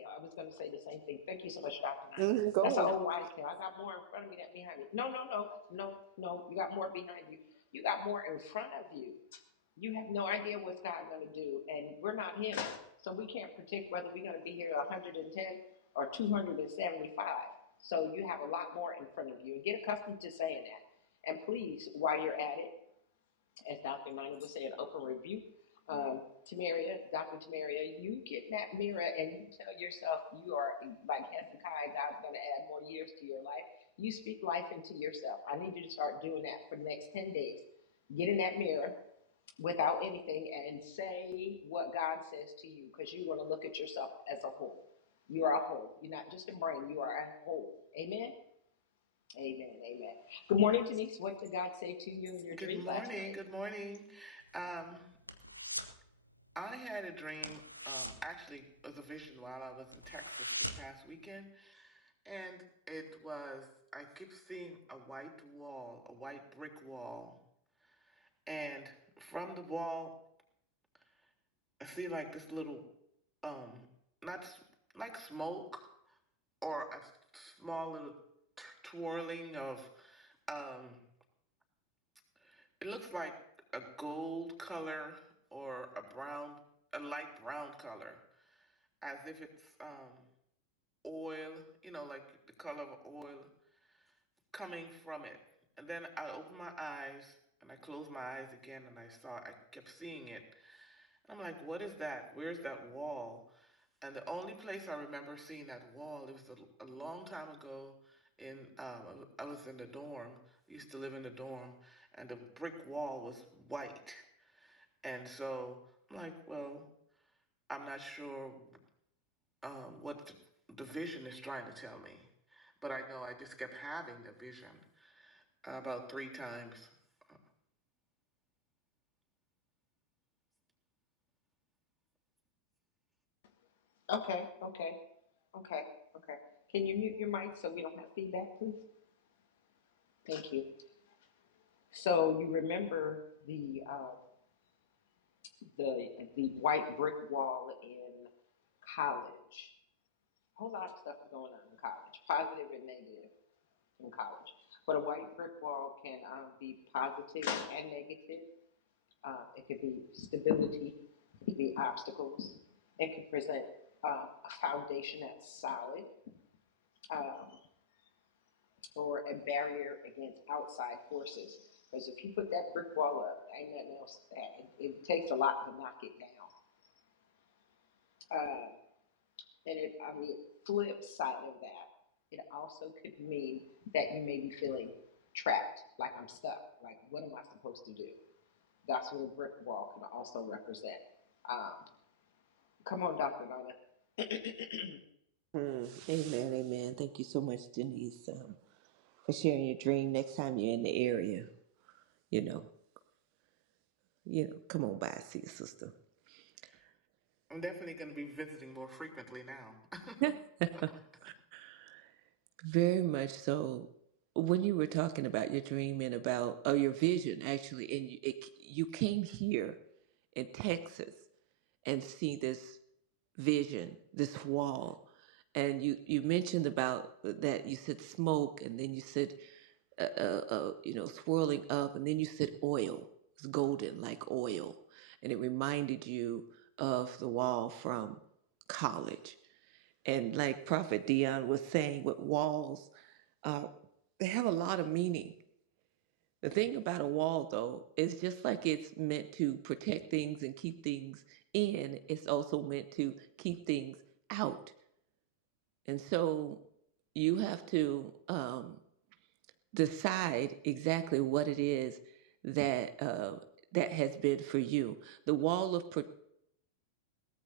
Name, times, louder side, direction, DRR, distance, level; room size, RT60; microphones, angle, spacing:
voice 1, 0.0-2.2 2.6-7.4 7.7-9.4 9.8-15.6 15.9-17.5 17.8-20.8 21.2-22.7 23.6-25.4 25.9-26.2 26.5-33.6 34.0-37.6 38.1-38.9 39.6-44.8 45.3-48.3 49.3-53.3 134.1-135.0 135.5-135.8 136.3-136.4 136.7-138.7 140.2-140.6 141.9-144.2 145.8-148.3 148.8-149.7 150.6-152.0 152.3-153.3 154.0-154.4 154.9-158.4 159.2-160.9 161.6-162.5 163.0-163.6 164.0-166.0 167.1-167.5 169.0-171.7 171.9-176.5 178.3-178.7 179.6-180.4 180.6-181.9 182.3-183.6 183.9-184.9 185.3-185.6 186.0-188.1 188.9-191.0 191.4-191.8 192.9-193.7 194.2-195.0, left 7 dB, 55° left, 7 dB, 1.7 m, -37 dB
voice 2, 2.2-2.9 195.5-198.6 199.2-201.5 202.3-202.7 204.3-205.9 206.3-206.4 210.2-210.3 210.8-210.9 211.2-212.1 212.6-213.9 214.4-219.7 220.4-221.1 221.8-222.8 223.4-224.9 225.5-229.7 230.0-233.1 233.4-236.4 236.8-238.1 238.7-239.3 240.0-243.1 243.4-243.7 244.2-245.3 246.4-253.9 254.3-254.6 255.9-256.6 257.1-258.8 259.7-262.0 262.4-263.4 263.7-266.1, right 15 dB, 45° right, 11 dB, 0.7 m, -34 dB
voice 3, 52.5-55.1 56.6-67.4 68.1-70.1 71.8-72.8 73.4-73.9 74.2-74.6 74.9-76.2 76.6-78.2 78.6-81.0 82.4-83.3 83.7-85.2 85.5-86.6 86.9-88.2 88.5-88.7 89.0-90.2 91.0-92.2 92.6-93.5 94.5-95.4 95.8-110.4 110.7-115.8 116.1-116.9 117.7-118.8 119.6-120.4 120.7-126.9 127.3-127.4 206.6-206.8 207.5-210.2 210.7-210.8, right 1 dB, 5° right, 1 dB, 3.5 m, -45 dB
sound 1, 54.4-56.0 56.3-56.6 56.8-57.0 57.3-59.2 59.6-59.7 59.9-61.0 61.4-61.5, equal, 90° left, 0.8 m, -41 dB
21.5 x 18.0 x 2.8 m, 0.73 s
figure-of-eight pair, 90°, 0 cm